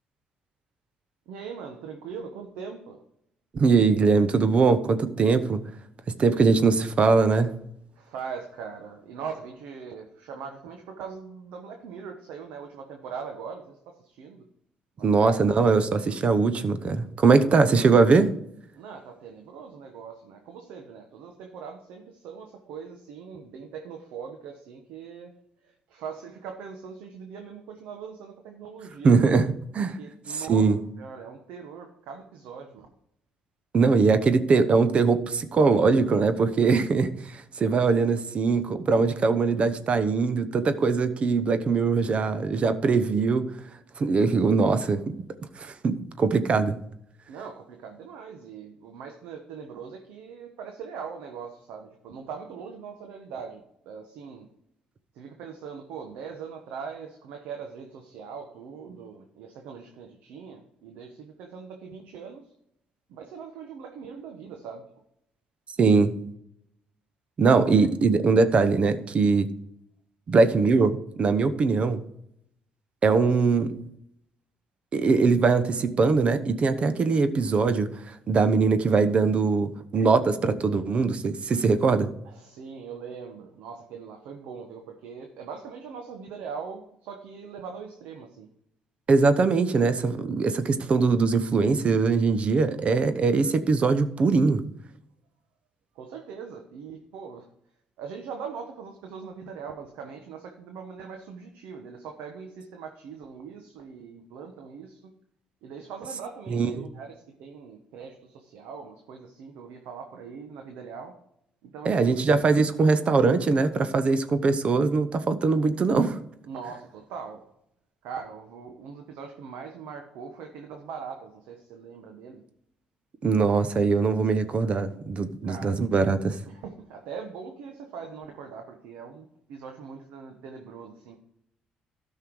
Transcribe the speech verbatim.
E aí, mano, tranquilo? Quanto tempo? E aí, Guilherme, tudo bom? Quanto tempo? Faz tempo que a gente não se fala, né? Faz, cara. E nossa, vim te chamar justamente por causa da Black Mirror que saiu, né? A última temporada agora. Não sei se você tá assistindo. Mas Nossa, tá. não, eu só assisti a última, cara. Como é que tá? Você chegou a ver? Não, tá tenebroso o negócio, né? Como sempre, né? Todas as temporadas sempre são essa coisa, assim, bem tecnofóbica, assim, que, que faz você ficar pensando se a gente devia mesmo continuar avançando com a tecnologia, né? Porque, nossa Sim. senhora, é um terror cada episódio, mano. Não, e é aquele te- é um terror psicológico, né? Porque você vai olhando assim, co- pra onde que a humanidade tá indo, tanta coisa que Black Mirror já, já previu. Eu- Nossa, complicado. Não, complicado demais. E o mais tene- tenebroso é que parece real o negócio, sabe? Tipo, não tá muito longe da nossa realidade. Assim, você fica pensando, pô, dez anos atrás, como é que era as redes sociais, tudo, e as tecnologias que a gente tinha, e daí você fica pensando daqui vinte anos, vai ser basicamente um Black Mirror da vida, sabe? Sim. Não, e, e um detalhe, né? Que Black Mirror, na minha opinião, é um. e- ele vai antecipando, né? E tem até aquele episódio da menina que vai dando notas pra todo mundo. Você você se recorda? Sim, eu lembro. Nossa, aquele lá foi bom, viu? Porque é basicamente a nossa vida real, só que levado ao extremo, assim. Exatamente, né? Essa, essa questão do- dos influencers hoje em dia é, é esse episódio purinho. Com certeza. E, pô, a gente já dá nota para as outras pessoas na vida real, basicamente, né? Só que de uma maneira mais subjetiva. Eles só pegam e sistematizam isso e implantam isso. E daí isso faz lembrar também aqueles Sim. lugares que tem crédito social, umas coisas assim que eu ouvia falar por aí na vida real. Então, É, a gente já assim, faz isso com restaurante, né? Pra fazer isso com pessoas não tá faltando muito, não. nossa, total. Cara, o- um dos episódios que mais me marcou foi aquele das baratas. Não sei se você lembra dele. Nossa, aí eu não vou me recordar do- dos- das Cara, baratas. até é bom que você faz não recordar, porque é um episódio muito tenebroso, assim.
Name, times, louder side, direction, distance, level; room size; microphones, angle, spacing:
voice 1, 1.3-3.0 7.9-14.5 15.2-15.4 18.7-25.3 25.6-29.3 30.0-30.7 31.0-32.9 47.3-54.5 55.1-62.5 63.1-64.9 82.2-88.5 95.9-97.5 98.0-105.1 105.6-111.1 111.6-112.2 116.5-117.4 118.0-122.4 125.4-125.8 126.4-131.2, right 6 dB, 85° right, 1.2 m, -41 dB
voice 2, 3.5-5.7 6.2-7.6 15.0-18.3 29.0-30.0 30.3-30.8 33.7-43.5 44.0-45.2 45.6-46.8 65.8-66.3 67.4-69.5 70.3-72.0 73.0-73.9 74.9-82.1 89.1-94.7 106.5-106.9 111.8-116.2 123.2-126.4, right 4 dB, 45° right, 1.0 m, -22 dB
13.0 x 5.8 x 4.7 m
cardioid pair, 80°, 3 cm